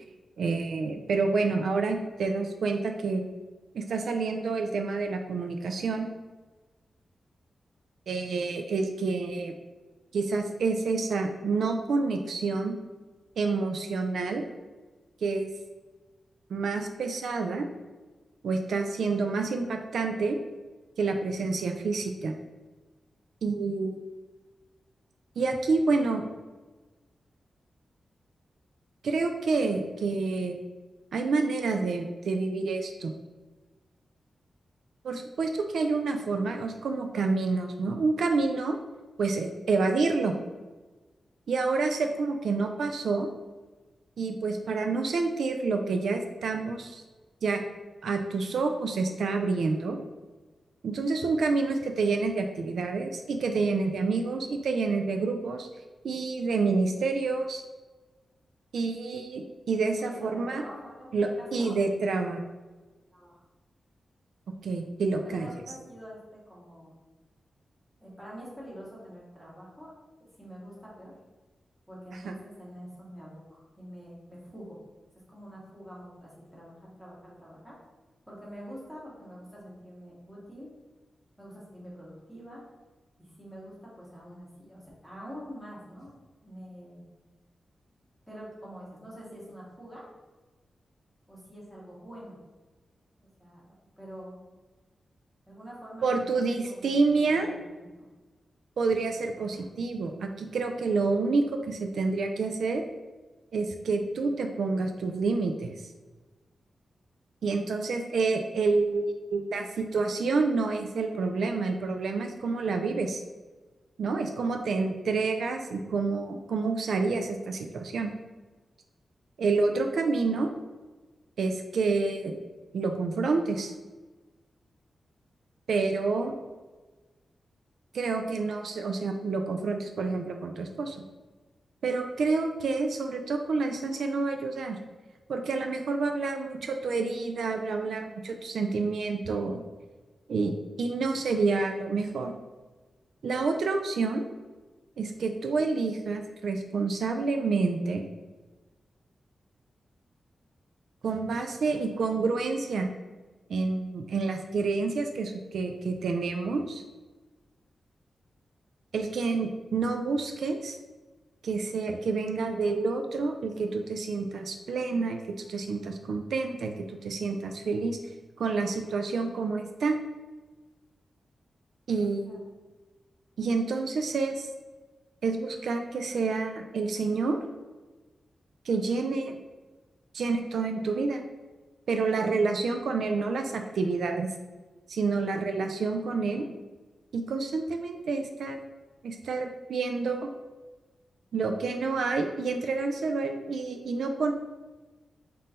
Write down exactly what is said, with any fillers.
Eh, pero bueno, ahora te das cuenta que está saliendo el tema de la comunicación, eh, es que quizás es esa no conexión emocional que es más pesada o está siendo más impactante que la presencia física. Y, y aquí, bueno, creo que, que hay maneras de, de vivir esto. Por supuesto que hay una forma, es como caminos, ¿no? Un camino, pues evadirlo. Y ahora hacer como que no pasó, y pues para no sentir lo que ya estamos, ya a tus ojos se está abriendo, entonces un camino es que te llenes de actividades, y que te llenes de amigos, y te llenes de grupos, y de ministerios, y, y de esa forma, lo, y de trabajo. Ok, y lo calles. Para mí es peligroso tener trabajo, si me gusta peor, porque entonces en eso me aburro y me, me fugo. Es como una fuga muy así, trabajar, trabajar, trabajar, porque me gusta, porque me gusta sentirme útil, me gusta sentirme productiva, y si me gusta, pues aún así, o sea, aún más, ¿no? Me... Pero como dices, no sé si es una fuga o si es algo bueno, o sea, pero de alguna forma... Por tu distimia... podría ser positivo. Aquí creo que lo único que se tendría que hacer es que tú te pongas tus límites. Y entonces eh, el, la situación no es el problema, el problema es cómo la vives, ¿no? Es cómo te entregas y cómo, cómo usarías esta situación. El otro camino es que lo confrontes, pero... creo que no, o sea, lo confrontes, por ejemplo, con tu esposo. Pero creo que, sobre todo con la distancia, no va a ayudar. Porque a lo mejor va a hablar mucho tu herida, va a hablar mucho tu sentimiento, y, y no sería lo mejor. La otra opción es que tú elijas responsablemente, con base y congruencia en, en las creencias que, que, que tenemos, el que no busques que, sea, que venga del otro, el que tú te sientas plena, el que tú te sientas contenta, el que tú te sientas feliz con la situación como está. Y, y entonces es, es buscar que sea el Señor que llene, llene todo en tu vida, pero la relación con Él, no las actividades, sino la relación con Él, y constantemente estar estar viendo lo que no hay y entregárselo a Él, y, y no, con,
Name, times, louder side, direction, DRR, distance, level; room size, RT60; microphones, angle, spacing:
voice 1, 0.4-3.2 3.7-6.1 8.1-9.5 10.1-12.8 13.4-14.5 15.2-15.5 16.5-17.7 18.4-20.4 21.0-22.4 23.4-24.0 25.4-26.2 29.0-30.6 31.1-33.1 35.0-38.8 39.2-40.3 41.5-43.3 44.2-47.0 47.4-47.6 48.0-50.0 50.8-55.7 56.0-57.6 58.7-60.6 61.1-62.4 64.6-65.5 72.2-72.3 96.0-97.5 98.8-102.8 103.5-105.9 107.4-113.2 114.0-118.1 119.4-120.5 121.4-122.4 122.7-123.7 125.7-126.4 127.9-131.0 131.8-134.8 135.3-139.6 140.3-142.3 143.2-144.2 145.0-148.0 151.0-152.9 153.5-156.8 158.9-160.8 161.4-168.0 168.4-170.0 171.9-172.4 173.4-174.5 175.2-177.4 178.7-179.4 180.1-181.2 181.9-184.3 184.9-186.4 187.1-188.6 189.0-190.3 191.3-194.3, right 4 dB, 85° right, 4 dB, 0.3 m, -28 dB
voice 2, 60.0-61.1 61.4-62.3 63.1-63.5 65.4-66.9 68.0-69.9 70.4-71.1 71.9-74.8 75.3-77.7 78.3-80.7 81.4-82.6 83.2-86.1 86.4-87.0 88.3-90.0 91.3-92.4 93.2-94.4 95.5-98.1 99.4-99.7 136.6-136.7 172.2-172.4 186.3-186.5, equal, 5° right, -6 dB, 1.2 m, -46 dB
3.6 x 2.6 x 4.1 m, 1.2 s
wide cardioid pair, 155°, 0 cm